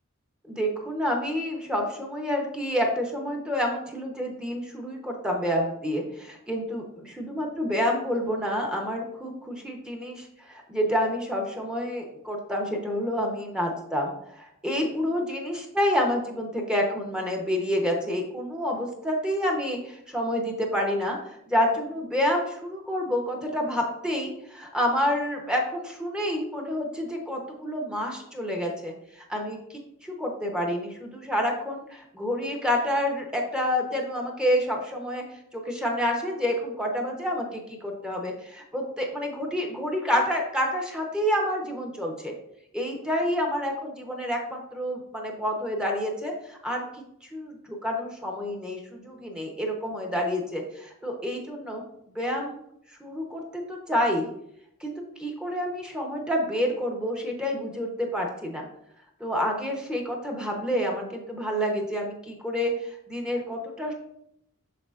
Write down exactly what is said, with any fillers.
দেখুন, আমি সবসময় আরকি একটা সময় তো এমন ছিল যে দিন শুরুই করতাম ব্যায়াম দিয়ে। কিন্তু শুধুমাত্র ব্যায়াম বলব না, আমার খুব খুশির জিনিস যেটা আমি সবসময় করতাম সেটা হলো আমি নাচতাম। এই পুরো জিনিসটাই আমার জীবন থেকে এখন মানে বেরিয়ে গেছে। এই কোনো অবস্থাতেই আমি সময় দিতে পারি না। যার জন্য ব্যায়াম শুরু করব কথাটা ভাবতেই আমার এখন শুনেই মনে হচ্ছে যে কতগুলো মাস চলে গেছে। আমি কিচ্ছু করতে পারিনি। শুধু সারাক্ষণ ঘড়ির কাঁটার একটা যেন আমাকে সবসময় চোখের সামনে আসে যে এখন কটা বাজে আমাকে কি করতে হবে। প্রত্যেক মানে ঘটি ঘড়ির কাঁটা কাঁটার সাথেই আমার জীবন চলছে। এইটাই আমার এখন জীবনের একমাত্র মানে পথ হয়ে দাঁড়িয়েছে। আর কিচ্ছু ঢোকানোর সময়ই নেই, সুযোগই নেই। এরকম হয়ে দাঁড়িয়েছে। তো এইজন্য ব্যায়াম শুরু করতে তো চাই। কিন্তু কি করে আমি সময়টা বের করব সেটাই বুঝে উঠতে পারছি না। তো আগের সেই কথা ভাবলে আমার কিন্তু ভাল লাগে যে আমি কি করে দিনের কতটা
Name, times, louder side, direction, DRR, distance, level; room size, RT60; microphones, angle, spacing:
voice 1, 0.4-6.8 7.2-35.2 35.5-42.3 42.7-46.8 47.3-51.8 52.1-52.6 53.0-54.3 54.8-54.9 55.2-58.6 59.2-63.9, equal, 5° right, 0 dB, 0.9 m, -28 dB
6.5 x 6.0 x 2.5 m, 0.75 s
head